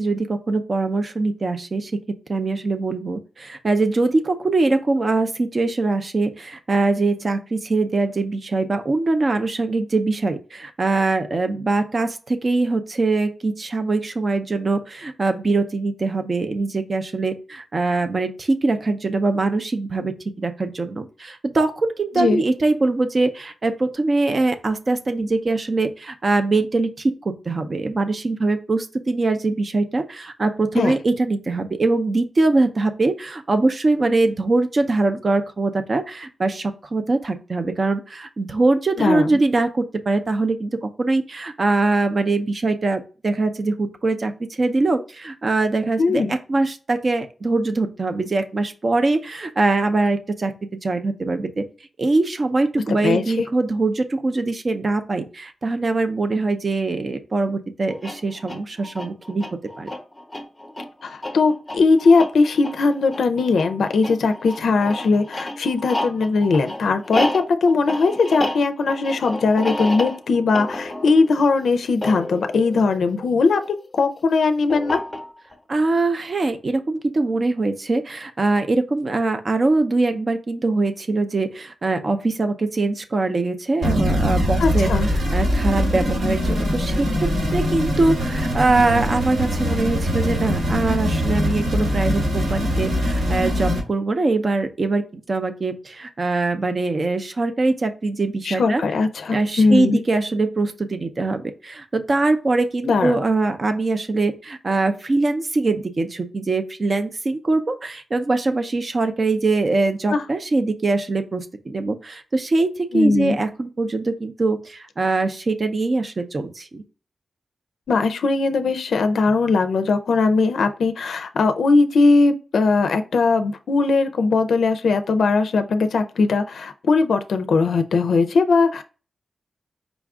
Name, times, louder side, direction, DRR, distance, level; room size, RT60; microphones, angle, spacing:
voice 1, 0.0-1.9 2.3-50.5 50.8-51.6 52.0-59.5 59.8-59.9 75.7-84.9 85.3-98.8 99.3-116.8, right 3 dB, 40° right, 8 dB, 0.5 m, -22 dB
voice 2, 39.0-39.3 46.0-46.3 52.9-53.5 61.0-73.6 73.9-75.0 84.6-85.1 98.4-100.0 102.9-103.2 110.1-110.2 112.9-113.4 117.9-128.8, left 4 dB, 80° left, 7 dB, 0.4 m, -19 dB
Metal Rhythm, 57.9-73.7 74.7-75.6, left 1 dB, 10° left, 0.8 m, -31 dB
sound 1, 83.8-93.8, equal, 90° right, 2.4 m, -22 dB
5.1 x 2.4 x 3.5 m, 0.34 s
wide cardioid pair, 150°, 0 cm